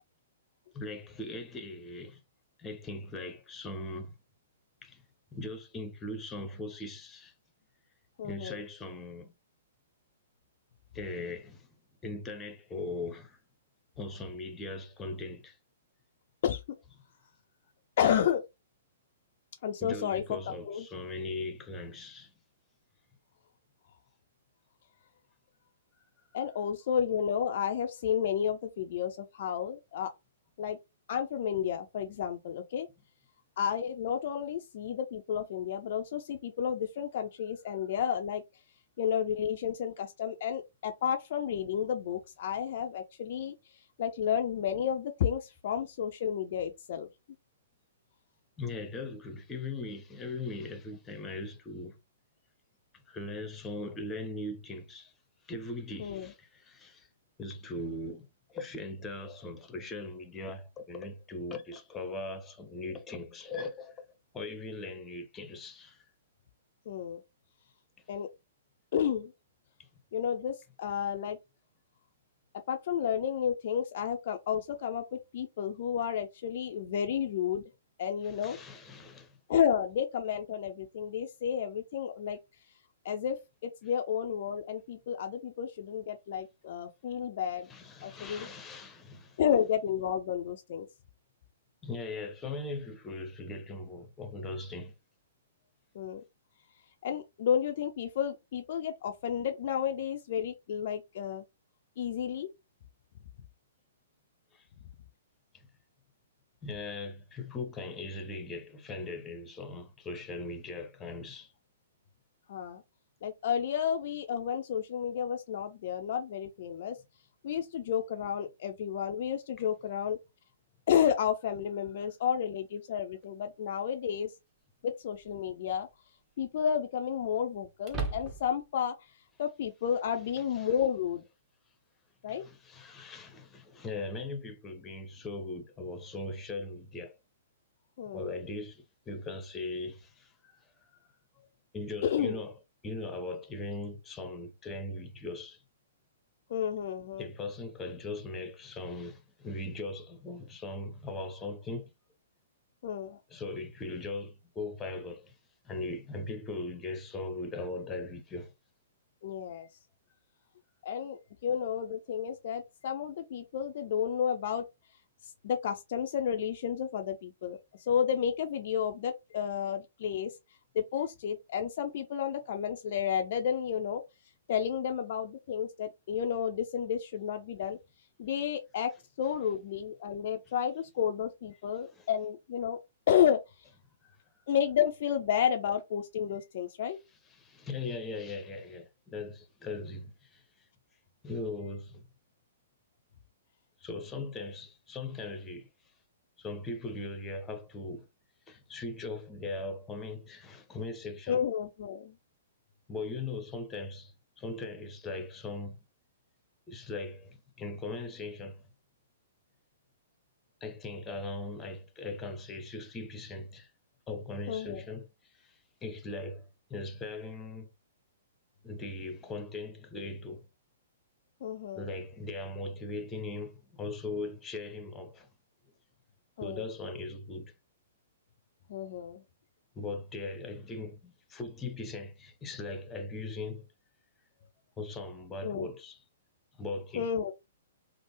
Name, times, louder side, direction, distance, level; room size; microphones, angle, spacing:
voice 1, 0.7-2.2 2.6-4.1 4.8-5.0 5.3-7.3 8.2-9.3 10.9-11.7 12.0-13.4 14.0-15.6 19.8-22.3 48.6-52.0 52.9-55.1 55.5-57.1 57.4-64.0 64.3-66.0 78.2-79.4 87.7-89.4 91.8-94.9 104.5-104.6 105.5-105.7 106.6-111.5 130.4-130.7 132.3-137.1 138.1-140.6 141.7-142.5 142.8-145.6 147.2-151.9 153.3-155.3 155.6-158.5 181.9-182.1 184.0-184.1 187.3-190.4 191.2-192.1 193.8-195.7 196.4-198.1 198.5-201.4 202.9-205.8 206.7-208.6 210.6-213.7 214.1-215.1 215.3-217.7 218.6-220.5 221.8-225.3 226.4-227.5 229.8-233.7 234.8-236.0 236.6-237.1, left 2 dB, 15° left, 0.6 m, -39 dB
voice 2, 8.2-8.6 16.4-16.8 18.0-18.4 19.6-20.4 20.7-20.8 26.3-30.1 30.6-30.8 31.1-32.9 33.6-38.4 39.0-43.5 44.0-47.1 56.0-56.3 66.9-67.2 68.1-68.3 68.9-69.3 70.1-71.4 72.7-77.6 78.0-78.6 79.5-82.4 83.0-87.7 88.0-88.5 89.4-90.9 96.0-96.2 97.0-101.4 102.0-102.5 112.5-112.8 113.2-117.0 117.4-120.2 120.9-124.3 124.8-125.9 126.4-128.9 129.4-131.2 132.2-132.4 138.0-138.3 142.0-142.4 146.5-147.3 152.8-153.2 159.2-159.7 160.8-164.7 165.4-170.3 170.8-174.0 174.5-177.8 178.2-178.9 179.2-182.8 183.1-183.4 184.5-187.0 201.3-202.1 214.5-214.8 221.4-221.9 226.4-226.6 228.7-229.2 235.4-235.7 237.0-237.3, left 8 dB, 50° left, 0.4 m, -31 dB
sound 1, 123.2-123.3 125.1-125.6 125.9-126.0 127.8-128.7, right 3 dB, 20° right, 0.9 m, -37 dB
3.3 x 2.1 x 3.0 m
figure-of-eight pair, 115°, 0 cm